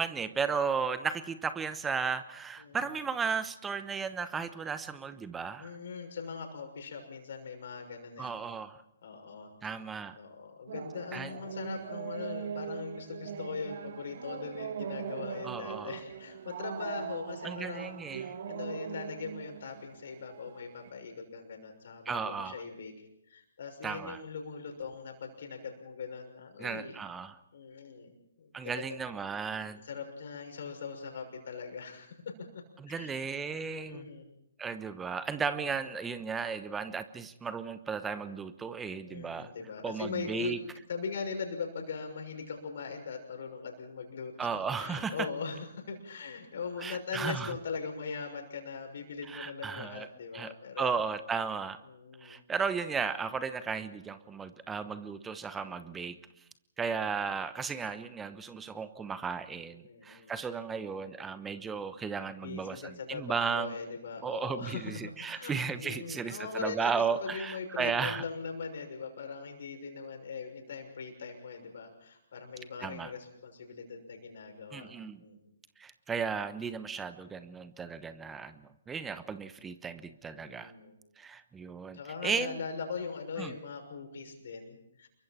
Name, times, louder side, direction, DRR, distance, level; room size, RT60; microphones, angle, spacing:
voice 1, 0.0-5.7 8.2-8.8 9.6-10.2 11.1-11.3 15.4-15.9 17.4-18.3 22.0-22.5 23.8-24.2 26.6-27.4 28.5-29.8 32.8-34.1 34.6-39.5 39.8-40.6 44.4-45.3 46.8-47.5 49.3-50.1 50.3-51.8 52.2-56.2 56.8-63.8 64.2-68.2 72.8-73.1 74.7-75.2 75.8-80.7 81.2-82.6 83.4-83.5, right 5 dB, 10° right, 12 dB, 1.0 m, -35 dB
voice 2, 2.6-2.9 5.6-8.3 9.0-9.5 10.2-26.9 27.5-28.9 29.8-33.3 33.6-34.3 35.5-35.7 39.0-40.6 40.9-44.3 44.8-51.0 51.8-52.4 55.6-56.1 59.8-60.4 62.4-66.9 67.2-74.9 75.2-75.4 80.3-81.0 81.9-85.1, left 5 dB, 55° left, 4 dB, 6.3 m, -41 dB
Vietnamese Karaoke, 10.7-20.9, right 7 dB, 50° right, 1.9 m, -41 dB
28.5 x 23.5 x 4.4 m, 0.81 s
figure-of-eight pair, 130°, 0 cm